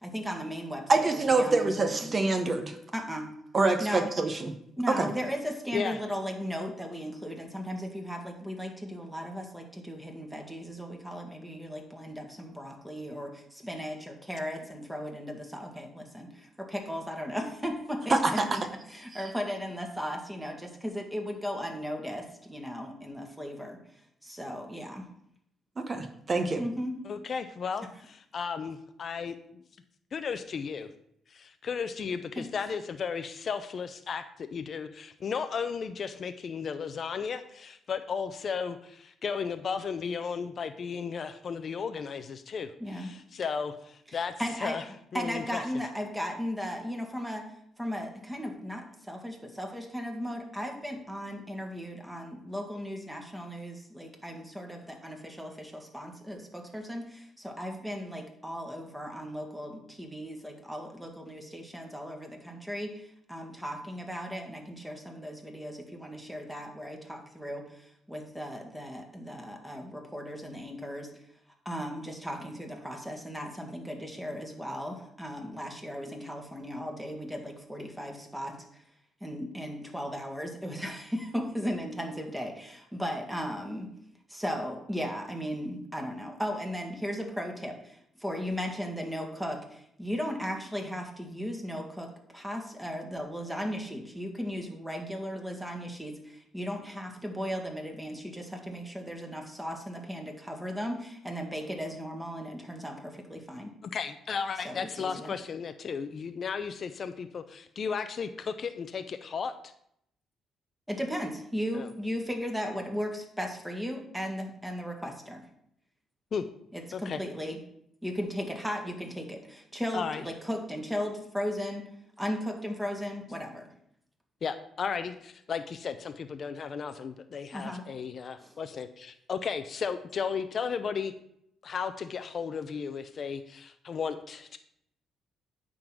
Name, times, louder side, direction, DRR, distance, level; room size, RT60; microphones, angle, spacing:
voice 1, 0.0-2.1 2.9-3.3 3.8-4.1 4.8-23.8 24.2-25.1 26.6-27.0 32.3-32.5 42.8-43.1 44.1-44.8 45.1-47.5 47.8-71.2 71.6-78.8 79.2-83.9 84.3-103.7 104.6-105.3 110.9-115.4 116.7-117.6 118.0-121.9 122.2-123.7 127.5-127.8 128.4-128.6, equal, 5° right, 2 dB, 1.6 m, -36 dB
voice 2, 0.9-2.8 3.5-4.5 4.9-5.1 18.1-18.4 25.8-26.6, right 3 dB, 35° right, 7 dB, 0.9 m, -25 dB
voice 3, 27.1-29.4 30.1-30.9 31.3-44.3 44.6-44.8 45.1-45.6 103.9-109.5 111.7-111.9 116.3-116.4 116.9-117.2 119.9-120.2 124.4-131.1 131.6-134.6, left 6 dB, 50° left, 9 dB, 0.5 m, -34 dB
8.8 x 3.8 x 6.0 m, 0.73 s
cardioid pair, 90°, 0 cm